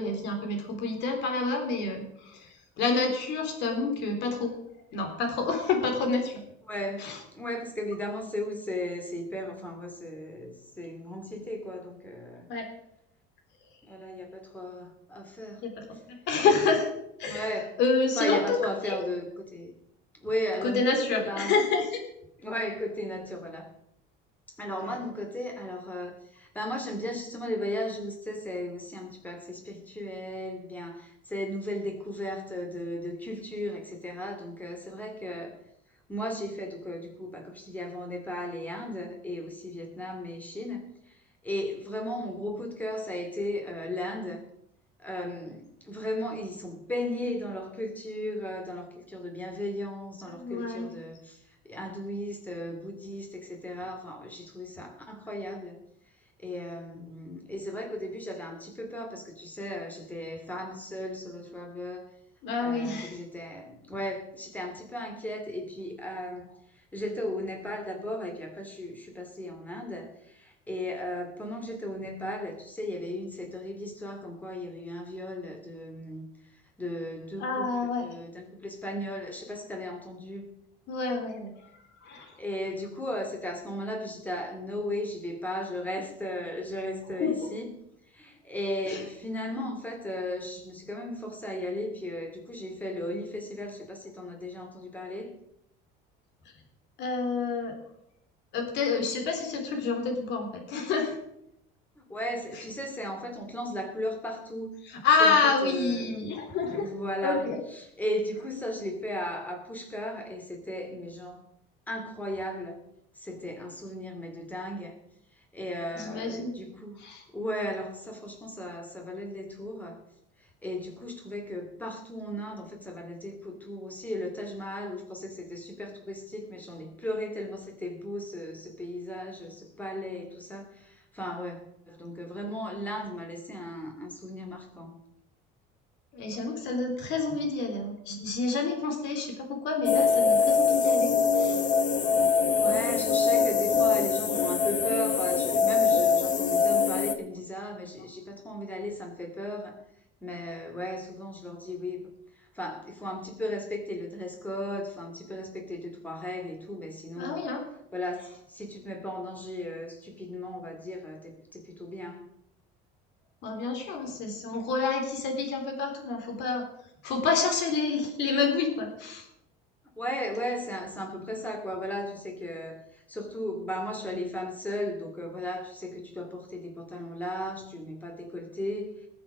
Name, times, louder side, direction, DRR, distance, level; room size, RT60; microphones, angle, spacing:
voice 1, 0.0-4.6 4.9-6.4 7.0-7.2 12.5-12.7 15.6-16.0 16.3-16.9 17.2-17.5 17.8-19.0 20.6-21.8 24.8-25.0 50.3-50.9 62.4-63.1 77.4-78.1 80.9-81.7 82.0-82.3 87.2-87.3 88.9-89.0 97.0-97.8 98.5-101.2 104.8-106.9 107.2-107.6 116.0-116.6 117.0-117.2 136.1-141.6 142.6-143.1 157.2-157.6 163.4-166.7 167.0-169.2, left 4 dB, 60° left, 3 dB, 3.8 m, -28 dB
voice 2, 6.7-12.5 13.8-15.6 17.2-17.8 18.2-19.7 20.2-21.5 22.4-23.7 24.5-35.6 36.1-41.2 41.4-44.4 45.0-51.4 51.6-55.8 56.4-62.1 62.6-66.5 66.9-76.3 76.8-80.5 82.1-87.7 88.1-95.3 102.0-104.7 105.2-106.2 106.7-111.4 111.9-112.8 113.2-114.9 115.5-117.0 117.3-120.0 120.6-135.0 142.6-149.8 150.2-152.1 152.4-157.5 157.9-162.2 170.0-179.1, left 1 dB, 10° left, 3 dB, 2.7 m, -36 dB
sound 1, 139.9-147.2, left 5 dB, 40° left, 1.1 m, -23 dB
20.0 x 7.8 x 5.0 m, 0.76 s
cardioid pair, 150°, 20 cm